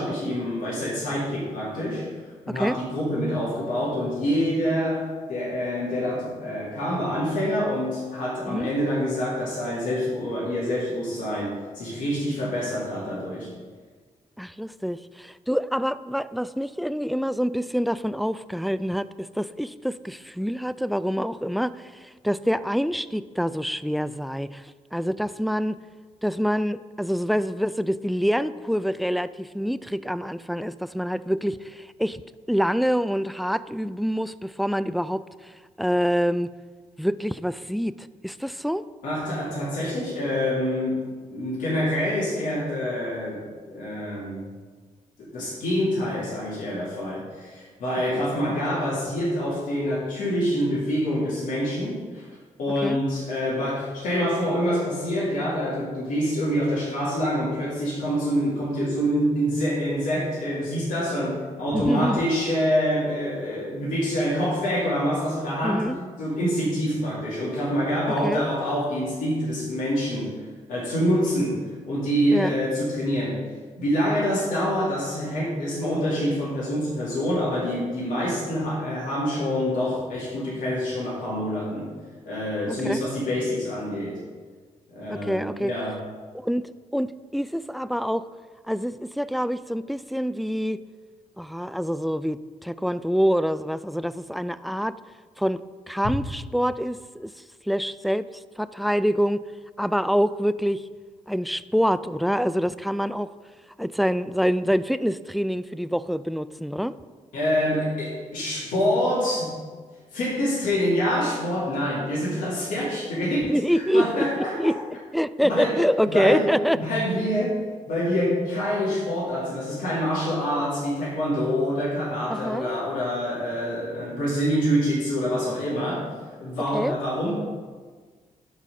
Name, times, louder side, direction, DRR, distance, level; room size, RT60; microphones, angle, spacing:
voice 1, 0.0-2.1 2.5-13.5 39.0-44.5 45.2-52.3 52.6-65.9 66.2-70.3 70.7-73.4 73.7-81.9 82.2-84.2 84.9-86.0 107.3-109.6 110.1-114.7 115.5-115.8 116.1-117.6 117.9-126.1 126.4-127.3, equal, 85° left, -6 dB, 2.3 m, -26 dB
voice 2, 2.5-2.8 8.5-8.7 14.4-24.6 24.9-25.8 26.2-32.2 32.5-35.5 35.8-36.6 37.0-38.8 48.1-48.2 48.5-48.6 52.8-53.0 61.7-62.2 65.6-66.0 68.2-68.4 72.3-72.6 82.7-83.0 85.1-85.7 86.3-88.3 88.7-90.8 91.4-95.0 95.4-97.3 97.7-98.3 98.6-99.4 99.8-100.9 101.3-103.3 103.8-106.9 113.5-116.8 122.3-122.7 126.7-127.0, equal, ahead, 16 dB, 0.3 m, -26 dB
12.0 x 4.2 x 5.3 m, 1.5 s
cardioid pair, 70°, 13 cm